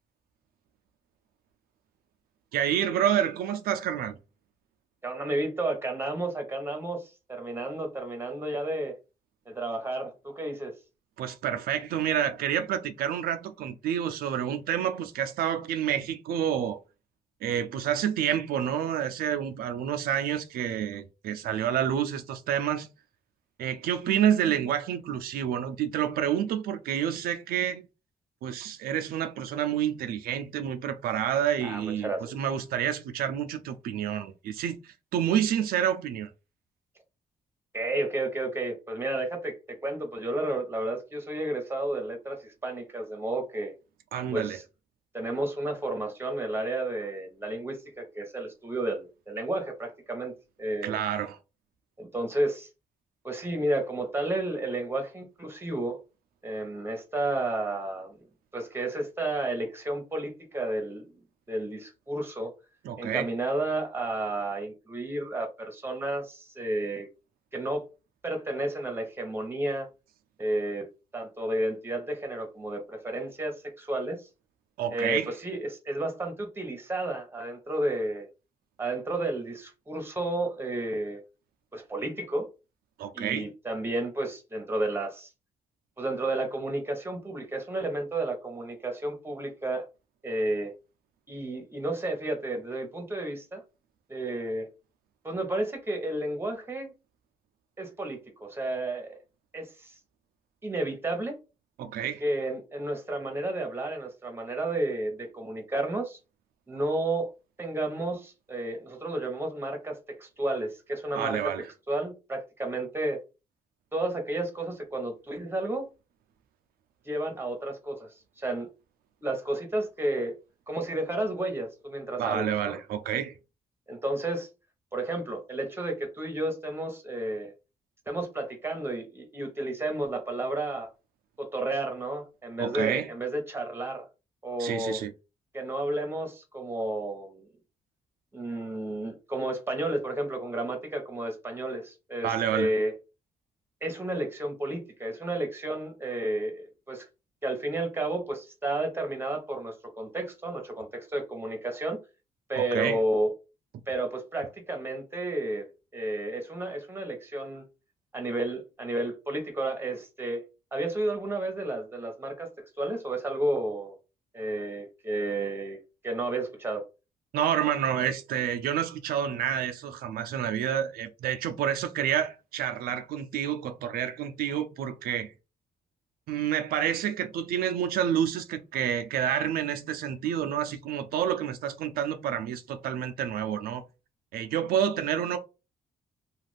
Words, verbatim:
Yair, brother, ¿cómo estás, carnal? ¿Qué onda, amiguito? Acá andamos, acá andamos, terminando, terminando ya de, de trabajar. ¿Tú qué dices? Pues perfecto, mira, quería platicar un rato contigo sobre un tema pues que ha estado aquí en México eh, pues hace tiempo, ¿no? Hace un- algunos años que, que salió a la luz estos temas. Eh, ¿qué opinas del lenguaje inclusivo, no? Y te lo pregunto porque yo sé que pues eres una persona muy inteligente, muy preparada Ah, muchas y pues gracias. me gustaría escuchar mucho tu opinión. Y sí, tu muy sincera opinión. Ok, ok, ok, ok. Pues mira, déjate, te cuento, pues yo la, la verdad es que yo soy egresado de letras hispánicas, de modo que Ándale. pues tenemos una formación en el área de la lingüística, que es el estudio del, del lenguaje prácticamente. Eh, Claro. Entonces, pues sí, mira, como tal el, el lenguaje inclusivo, em, esta, pues que es esta elección política del, del discurso Ok. encaminada a incluir a personas eh, que no pertenecen a la hegemonía eh, tanto de identidad de género como de preferencias sexuales, Ok. eh, pues sí, es, es bastante utilizada adentro, de, adentro del discurso eh, pues político Ok. y también pues dentro de las pues dentro de la comunicación pública. Es un elemento de la comunicación pública eh, y, y, no sé, fíjate, desde mi punto de vista, eh, pues me parece que el lenguaje es político, o sea, es inevitable Ok. que en, en nuestra manera de hablar, en nuestra manera de, de comunicarnos, no tengamos, eh, nosotros lo llamamos marcas textuales. ¿Qué es una Vale, marca vale. textual? Prácticamente todas aquellas cosas que cuando tú dices algo, llevan a otras cosas. O sea, las cositas que, como si dejaras huellas tú mientras Vale, hablas, vale. ¿no? Ok. Entonces, por ejemplo, el hecho de que tú y yo estemos, eh, estemos platicando y, y, y utilicemos la palabra cotorrear, ¿no? En vez, Ok. de, en vez de charlar. Sí, sí, O sí. que no hablemos como, mm, como españoles, por ejemplo, con gramática como de españoles. Vale, vale. Este, es una elección política, es una elección, eh, pues, que al fin y al cabo, pues, está determinada por nuestro contexto, nuestro contexto de comunicación, pero, Ok. pero pues, prácticamente eh, es, una, es una elección a nivel, a nivel político. Ahora, este, ¿habías oído alguna vez de las, de las marcas textuales o es algo eh, que, que no habías escuchado? No, hermano, este, yo no he escuchado nada de eso jamás en la vida. Eh, de hecho, por eso quería charlar contigo, cotorrear contigo, porque me parece que tú tienes muchas luces que, que, que darme en este sentido, ¿no? Así como todo lo que me estás contando para mí es totalmente nuevo, ¿no? Eh, yo puedo tener una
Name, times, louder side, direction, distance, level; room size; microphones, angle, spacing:
voice 1, 2.5-4.1 11.2-16.8 17.4-22.9 23.6-27.8 28.4-36.3 44.1-44.6 50.8-51.4 62.8-63.3 74.8-75.3 83.0-83.5 101.8-102.2 111.1-111.7 122.2-123.3 132.6-133.1 134.6-135.1 142.2-142.7 152.6-153.0 167.3-175.3 176.3-183.8 184.3-185.4, right 9 dB, 85° right, 0.4 m, -28 dB
voice 2, 5.0-8.9 9.5-10.7 31.6-32.3 37.7-43.7 44.3-44.6 45.1-50.3 50.6-51.0 52.0-52.7 53.2-56.0 56.4-58.2 58.5-61.1 61.5-62.5 63.0-67.1 67.5-67.8 68.2-69.9 70.4-70.9 71.1-74.3 74.9-78.3 78.8-81.2 81.7-82.5 83.1-85.3 86.0-89.9 90.2-90.7 91.3-93.6 94.1-94.7 95.2-96.9 97.8-99.2 99.5-99.9 100.6-101.4 102.2-106.2 106.7-107.3 107.6-111.4 111.9-113.2 113.9-115.9 117.0-118.7 119.2-120.3 120.7-122.8 123.9-124.5 124.9-127.5 128.1-130.9 131.4-134.0 134.4-135.0 135.5-137.5 138.3-142.9 143.8-147.1 147.4-152.0 152.5-153.3 153.9-155.7 155.9-157.6 158.1-160.4 160.7-162.5 162.8-164.0 164.3-165.8 166.0-166.8, right 2 dB, 15° right, 0.9 m, -32 dB
2.4 x 2.3 x 3.3 m
cardioid pair, 90°, 15 cm